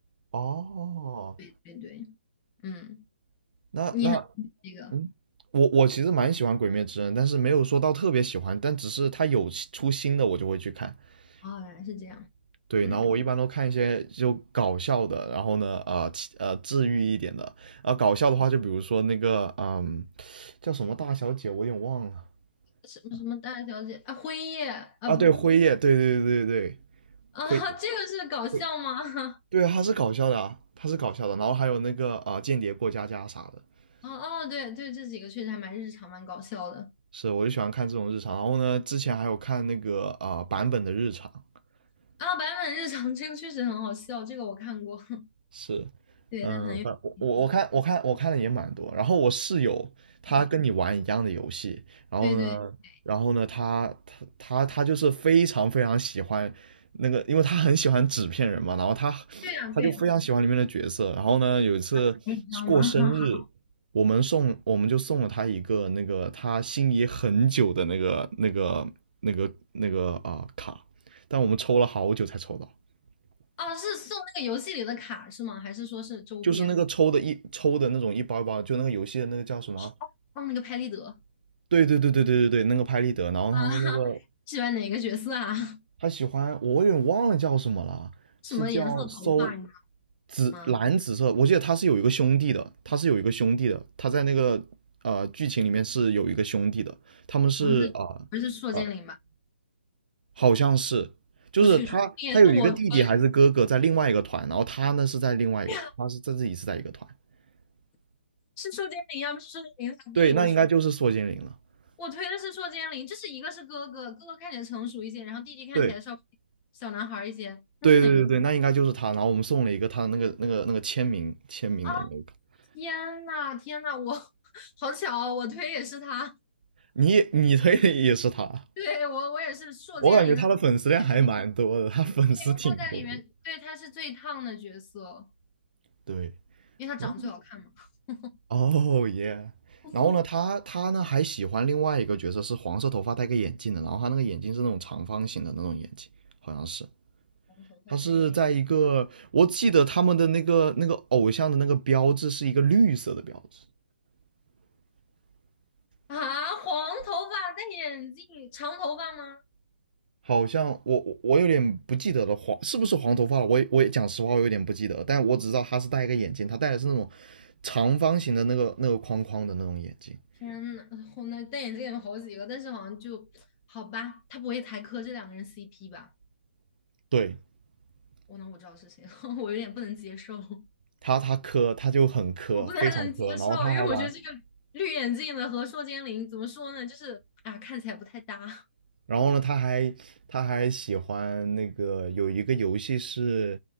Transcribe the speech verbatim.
哦，对对对，嗯，你很那那这个嗯，我我其实蛮喜欢《鬼灭之刃》，但是没有说到特别喜欢，但只是它有出新的我就会去看。哦，原来是这样，对，然后我嗯一般都看一些就搞笑的，然后呢，呃，其呃，治愈一点的。呃，搞笑的话，就比如说那个，嗯，叫什么大小姐，我有点忘了。什么什么大小姐啊，辉夜啊，啊，对，不辉夜，对对对对对，啊，辉，这个是搞笑吗？对，他是搞笑的啊，他是搞笑的。然后还有那个啊、呃间谍过家家啥的。哦哦，对对，这几个确实还蛮日常，蛮搞笑的。是，我就喜欢看这种日常。然后呢，之前还有看那个啊、呃版本的日常。啊，版本日常这个确实很好笑，这个我看过。是，对，但很嗯，有反我我我看我看我看的也蛮多，然后我室友他跟你玩一样的游戏，然后对对呢，然后呢，他他他他就是非常非常喜欢那个，因为他很喜欢纸片人嘛，然后他对呀，他就非对，常喜欢里面的角色，然后呢，有一次你知道过吗？生日，我们送我们就送了他一个那个他心仪很久的那个那个那个那个啊、卡，但我们抽了好久才抽到。哦，是送那个游戏里的卡是吗？还是说是周就是那边？个抽的一抽的那种一包一包，就那个游戏的那个叫什么？放那个拍立得对对对对对对对，那个拍立得。然后他啊，们那个喜欢哪个角色啊？他喜欢，我有点忘了叫什么了，什是叫么颜色头发？搜你知道紫吗？蓝紫色。我记得他是有一个兄弟的，他是有一个兄弟的，他在那个呃剧情里面是有一个兄弟的，他们不是，是啊不是硕啊、呃呃剑灵吧？好像是，就是我去，他也是他有一个弟弟我我还是哥哥在另外一个团，然后他呢是在另外一个，他是在自己是在一个团。是硕剑灵啊，不是硕剑灵他对，弟，我去，那应该就是缩精灵了。我推的是硕剑灵，就是一个是哥哥，哥哥看起来成熟一些，然后弟弟看起对，来稍微小男孩一些。那是哪个？对对对对，那应该就是他。然后我们送了一个他的那个那个那个签名签名啊，的那个。天呐天呐，我好巧哦，我推也是他。你你推的也是他。对，我我也是硕我感觉剑灵的，他的粉丝量还蛮多的，他粉丝他挺多的。在里面，对，他是最烫的角色，对，因为他长得最好看嘛。哦耶。然后呢，他他呢还喜欢另外一个角色，是黄色头发戴个眼镜的，然后他那个眼镜是那种长方形的那种眼镜，好像是。红头发他戴眼是在一个，我记得他们的那个那个偶像的那个标志是一个绿色的标志。啊，黄头发戴眼镜，长头发吗？好像我我我有点不记得了，黄是不是黄头发了？我也我也讲实话，我有点不记得，但我只知道他是戴一个眼镜，他戴的是那种长方形的那个那个框框的那种眼镜。天呐，我那戴眼镜有好几个，但是好像就好吧，他不会才磕这两个人 C P 吧？对，我那我知道是谁了，我有点不能接受，他他磕他就很磕，我不太非常磕，能接受，然后他因为我觉得还玩，这个绿眼镜的和硕尖翎怎么说呢，就是啊看起来不太搭。然后呢他还他还喜欢那个有一个游戏是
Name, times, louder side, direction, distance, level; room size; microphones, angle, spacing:
voice 1, 0.3-1.4 3.7-4.2 4.9-5.1 5.5-10.9 12.7-22.2 25.1-26.8 27.5-27.6 28.5-28.6 29.5-33.5 37.1-41.3 45.6-45.9 46.4-49.9 50.2-52.7 53.1-56.7 57.0-59.5 59.8-62.2 62.7-63.4 63.9-68.9 69.2-70.8 71.3-72.7 76.4-79.9 81.7-84.2 86.0-88.1 88.6-89.5 90.3-94.6 95.0-98.1 98.7-98.9 100.4-101.1 101.5-107.1 110.2-111.5 115.7-115.9 117.8-122.2 127.0-128.6 130.0-133.0 136.1-136.3 137.0-137.3 138.5-139.5 139.9-146.1 146.4-146.9 147.9-153.4 160.3-170.2 177.1-177.4 181.0-184.1 189.1-193.6, right 6 dB, 50° right, 0.4 m, -25 dB
voice 2, 1.4-2.1 2.6-3.0 3.9-5.0 11.4-12.3 12.8-13.1 22.8-25.4 27.3-29.4 34.0-36.9 42.2-45.3 46.3-46.9 47.2-47.3 50.3-50.5 52.2-52.6 52.8-53.0 59.4-60.0 62.3-63.4 73.6-76.8 79.8-79.9 80.3-81.1 83.5-84.1 84.5-85.8 88.4-89.7 90.5-90.7 97.6-97.9 98.3-99.2 101.6-103.2 105.7-105.9 108.6-110.5 112.0-116.2 116.8-118.2 121.8-122.1 122.7-124.3 124.5-126.4 128.8-130.4 130.9-131.3 132.4-135.3 136.8-138.4 139.8-140.1 147.6-148.2 156.1-159.4 170.4-173.4 173.7-176.1 178.3-180.7 182.5-184.4 184.7-188.6, left 7 dB, 25° left, 0.8 m, -34 dB
2.8 x 2.5 x 3.7 m
figure-of-eight pair, 135°, 6 cm